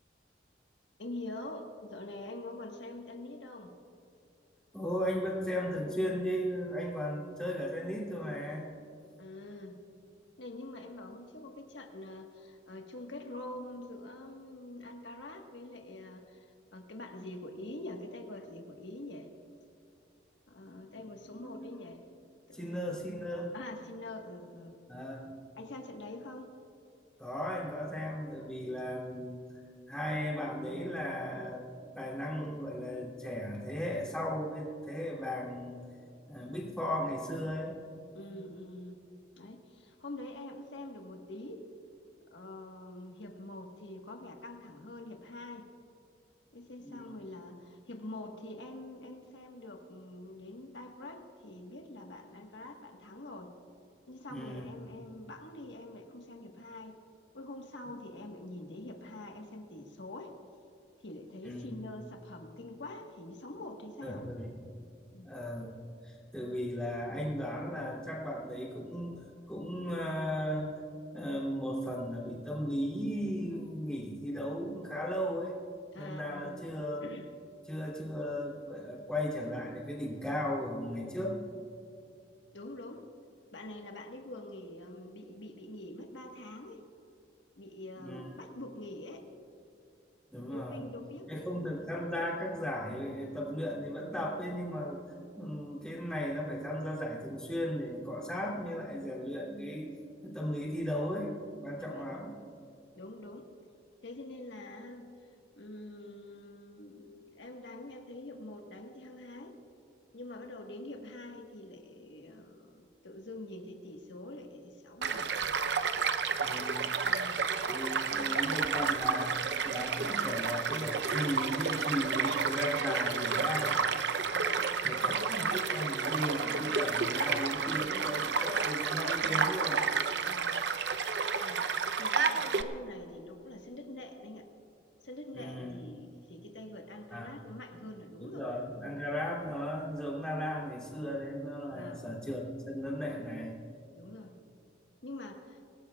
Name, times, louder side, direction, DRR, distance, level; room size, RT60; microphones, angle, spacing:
voice 1, 1.0-3.7 9.2-9.8 10.4-19.3 20.5-22.0 22.5-22.9 23.5-24.8 25.6-26.5 38.1-39.0 39.4-41.7 42.3-45.7 46.5-53.5 54.1-57.0 57.3-60.4 61.0-64.3 65.1-65.3 75.9-76.6 77.0-77.3 82.5-83.1 83.5-86.8 87.6-89.3 90.3-91.7 101.8-102.2 102.9-103.5 104.0-105.3 105.6-109.6 110.1-115.3 117.1-117.8 124.3-124.8 130.2-130.6 131.1-131.7 132.0-134.5 135.0-138.5 141.7-142.1 143.9-144.4 145.0-145.6, left 1 dB, 90° left, 2 dB, 1.5 m, -45 dB
voice 2, 4.7-8.7 20.9-21.0 21.4-21.7 22.5-23.5 24.9-25.3 27.2-29.4 29.9-31.7 31.9-35.8 36.3-37.8 38.3-38.5 46.8-47.1 54.3-54.8 57.9-58.0 61.4-61.7 64.0-64.6 65.2-65.7 66.0-69.1 69.5-70.7 71.1-75.6 75.9-77.1 77.7-81.4 88.0-88.3 90.3-90.8 91.3-95.0 95.4-99.9 100.2-102.3 116.4-116.9 117.7-123.8 124.8-129.8 135.3-135.8 137.1-137.3 138.2-143.5, equal, 5° left, -5 dB, 2.8 m, -36 dB
Child speech kid speaking / Stream / Car passing by, 115.0-132.6, right 5 dB, 75° right, 0.7 m, -31 dB
25.5 x 19.0 x 2.4 m, 2.6 s
head